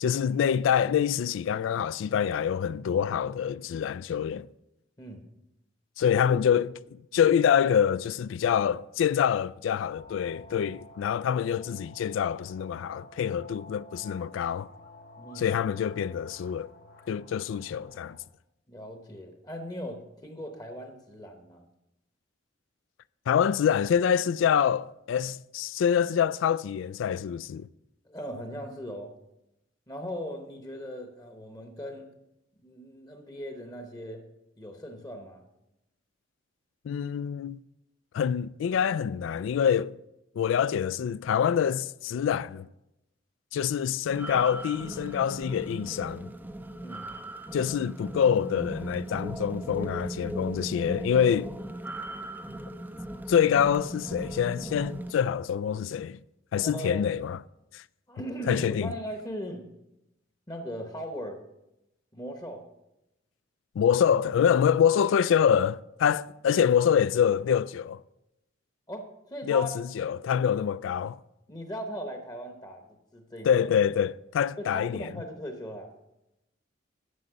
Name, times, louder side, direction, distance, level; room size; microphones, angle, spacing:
voice 1, 0.0-4.5 6.0-6.8 7.1-14.7 15.4-16.7 17.1-18.2 23.3-27.7 36.8-37.6 38.1-40.0 40.4-42.7 43.5-46.3 47.5-51.5 53.3-56.2 56.5-57.4 57.7-57.8 58.5-58.9 63.8-68.0 69.5-71.2 73.4-75.1, left 8 dB, 85° left, 0.3 m, -26 dB
sound 1, 9.8-18.2, left 1 dB, 50° left, 0.9 m, -51 dB
voice 2, 15.2-15.5 18.7-21.7 28.0-29.1 29.9-32.1 32.6-34.2 34.6-35.4 46.8-47.1 56.6-57.1 58.1-59.7 60.5-61.4 62.1-62.7 68.9-69.7 71.5-73.6 74.6-75.9, equal, 20° left, 0.9 m, -39 dB
sound 2, 44.1-55.1, right 1 dB, 10° right, 0.4 m, -38 dB
9.8 x 5.2 x 6.6 m
head